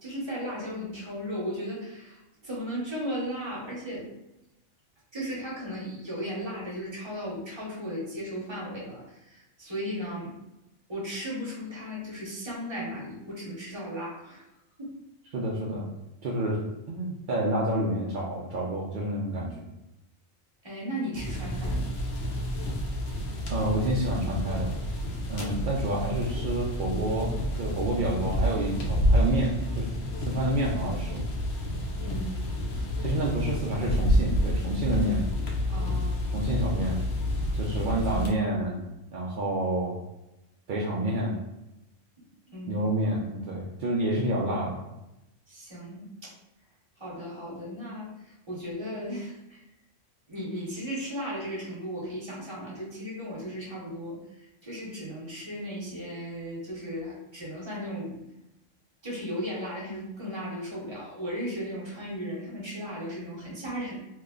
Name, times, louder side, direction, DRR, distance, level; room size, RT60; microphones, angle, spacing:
voice 1, 0.0-4.1 5.1-10.3 10.9-14.4 14.8-14.9 20.6-21.9 32.0-32.9 35.7-36.5 42.5-42.8 45.5-46.3 47.0-49.6 50.3-54.2 54.6-58.2 59.0-64.0, equal, 25° right, -6 dB, 1.0 m, -36 dB
voice 2, 15.3-15.9 16.2-16.6 16.9-19.6 23.5-24.9 25.3-29.9 30.2-31.3 33.0-35.3 36.3-37.1 37.5-38.9 39.1-40.0 40.7-41.4 42.7-44.9, right 1 dB, 65° right, -4 dB, 0.5 m, -29 dB
sound 1, 21.1-38.3, equal, 65° left, 0.8 m, -29 dB
3.0 x 2.1 x 3.6 m, 0.93 s
omnidirectional pair, 1.3 m